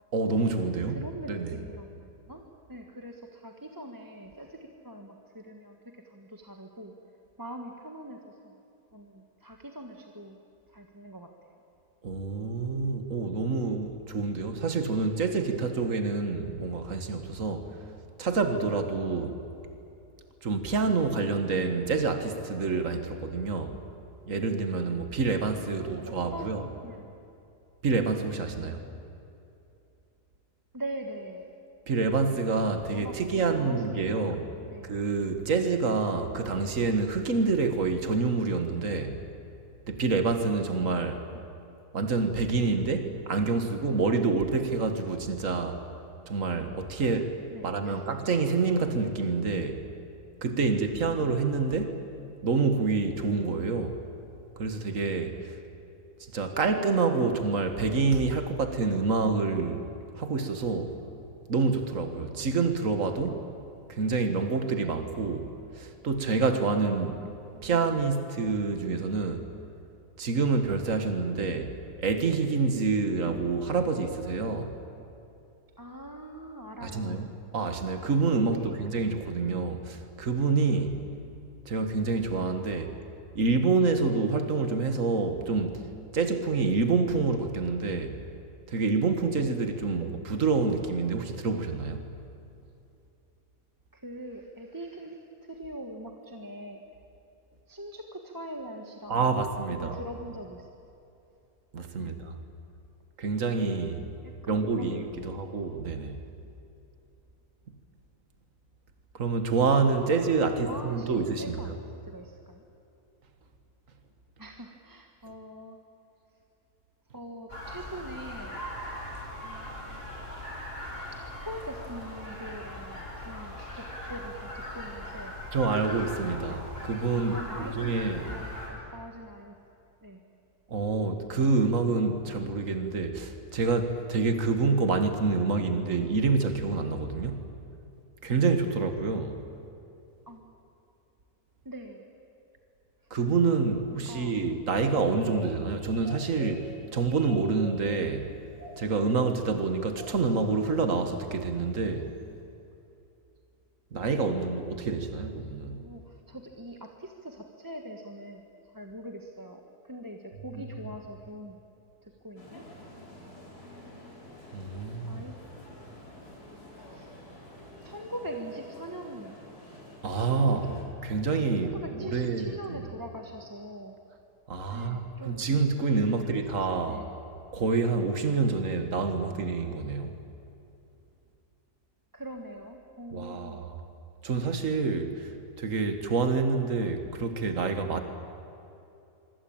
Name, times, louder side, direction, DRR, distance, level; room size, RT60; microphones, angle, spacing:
voice 1, 0.1-1.0 1.3-1.5 12.0-17.7 18.2-19.4 20.4-23.8 24.3-26.6 27.8-28.8 31.9-34.5 34.8-39.2 39.9-41.2 41.9-45.8 46.3-47.4 47.6-49.8 50.4-52.0 52.4-54.0 54.6-55.4 56.3-59.9 60.2-61.0 61.5-63.4 63.9-65.5 65.8-67.2 67.6-69.4 70.2-74.7 76.8-81.0 81.7-82.9 83.4-85.8 86.1-88.2 88.7-92.1 99.1-100.0 101.7-102.3 103.2-104.1 104.5-106.2 109.1-111.8 125.5-128.3 130.7-137.4 138.2-139.4 143.1-148.3 148.8-152.1 153.9-155.9 164.5-165.2 170.0-170.7 171.0-172.8 174.5-177.1 177.5-180.1 183.1-183.8 184.2-185.3 185.6-188.0, right 4 dB, 55° right, 7 dB, 2.1 m, -27 dB
voice 2, 0.9-6.9 7.4-8.6 8.9-10.4 10.7-11.3 25.6-27.2 28.5-29.0 30.7-31.5 32.9-34.4 34.7-34.9 41.3-41.4 47.5-48.0 67.5-67.7 75.8-77.2 78.5-78.8 93.9-96.8 97.7-99.4 99.7-100.7 101.9-102.2 104.4-105.4 110.3-111.7 112.1-112.6 114.4-115.8 117.1-118.6 119.4-120.2 121.1-125.5 126.8-127.0 127.3-127.8 128.1-129.6 130.0-130.3 140.3-140.5 141.6-142.1 143.8-144.3 155.7-158.5 158.7-161.6 162.0-162.7 163.0-163.3 163.6-164.3 165.1-165.3 166.9-167.1 167.8-169.3 170.3-170.8 171.6-173.9 174.7-175.5 176.0-176.4 176.8-177.2 182.1-183.7, right 1 dB, 15° right, 3 dB, 1.5 m, -42 dB
sound 1, 117.5-128.7, left 1 dB, 35° left, 7.7 m, -40 dB
sound 2, 144.8-145.5 145.7-146.7 147.0-148.0 148.6-149.1 150.0-150.5, left 2 dB, 55° left, 6.6 m, -45 dB
sound 3, 162.4-170.8, left 1 dB, 70° left, 5.2 m, -48 dB
24.5 x 24.5 x 8.9 m, 2.7 s
omnidirectional pair, 1.7 m